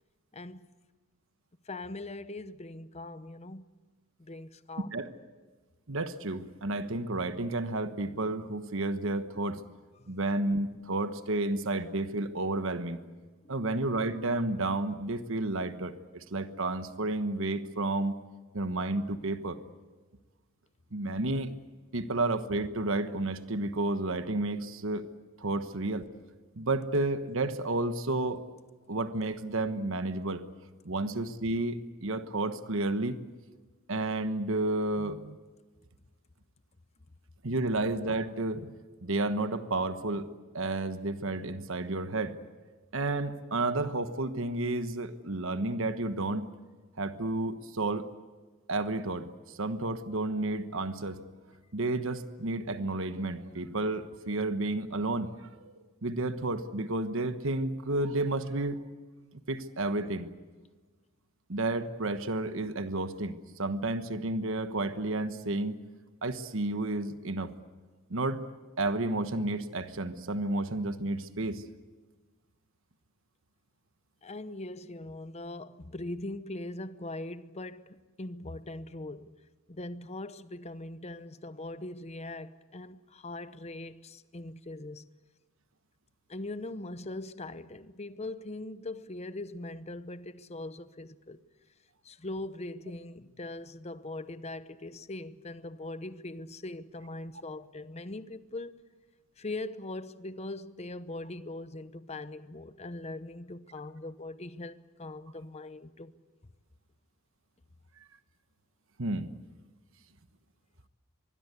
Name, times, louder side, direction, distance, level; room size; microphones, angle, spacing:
voice 1, 0.3-0.7 1.6-3.6 4.2-4.9 10.0-10.2 13.4-13.8 74.2-79.3 79.7-85.1 86.3-91.4 92.0-98.8 99.4-106.1, left 2 dB, 30° left, 0.8 m, -41 dB
voice 2, 5.9-9.6 10.1-13.0 13.5-18.1 18.5-19.6 20.9-21.5 21.9-25.1 25.4-26.1 26.6-28.4 28.9-30.4 30.8-33.2 33.9-35.4 37.4-38.7 39.0-40.3 40.5-42.4 42.9-46.5 47.0-48.1 48.7-51.2 51.7-58.8 59.5-60.3 61.5-65.8 66.2-67.5 68.1-68.4 68.8-71.6 109.0-109.3, right 2 dB, 65° right, 1.3 m, -31 dB
24.5 x 21.0 x 8.2 m
head